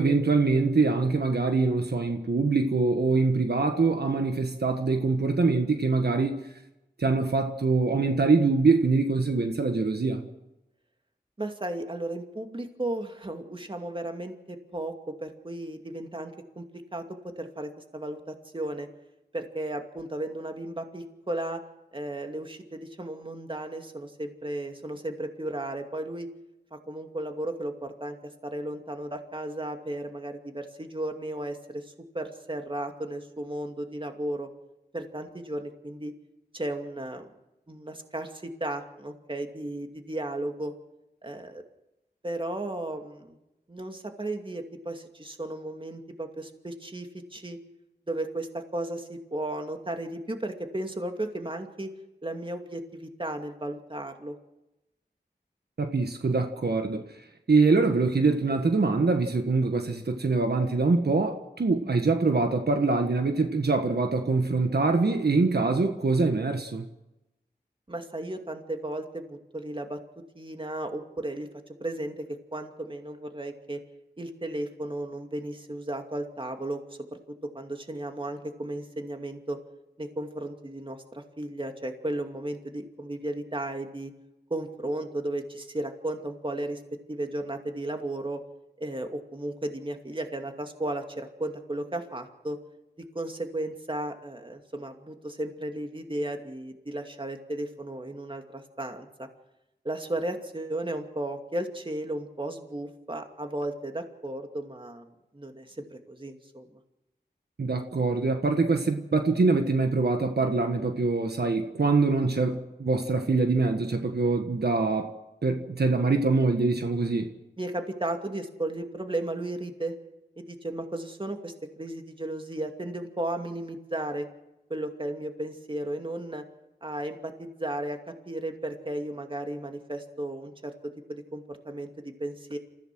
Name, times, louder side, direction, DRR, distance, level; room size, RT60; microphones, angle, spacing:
voice 1, 0.0-6.4 7.0-10.3 55.8-57.0 57.5-66.8 107.6-115.1 115.4-117.3, right 3 dB, 70° right, 5 dB, 1.5 m, -24 dB
voice 2, 11.4-16.6 16.9-18.9 19.3-21.6 21.9-26.3 26.7-28.2 28.4-34.5 34.9-36.1 36.5-37.3 37.7-40.7 41.2-41.6 42.2-43.4 43.7-47.6 48.1-51.9 52.2-54.4 67.9-70.0 70.3-71.5 71.8-72.2 72.5-73.8 74.2-76.8 77.1-77.2 77.5-79.6 80.0-84.1 84.5-86.8 87.1-88.4 88.8-92.6 93.1-99.3 99.8-105.1 105.3-106.7 117.6-119.9 120.4-124.3 124.7-126.4 126.8-128.0 128.3-132.6, right 1 dB, 30° right, 4 dB, 2.5 m, -34 dB
28.0 x 15.5 x 6.2 m, 0.94 s
wide cardioid pair, 75°, 18 cm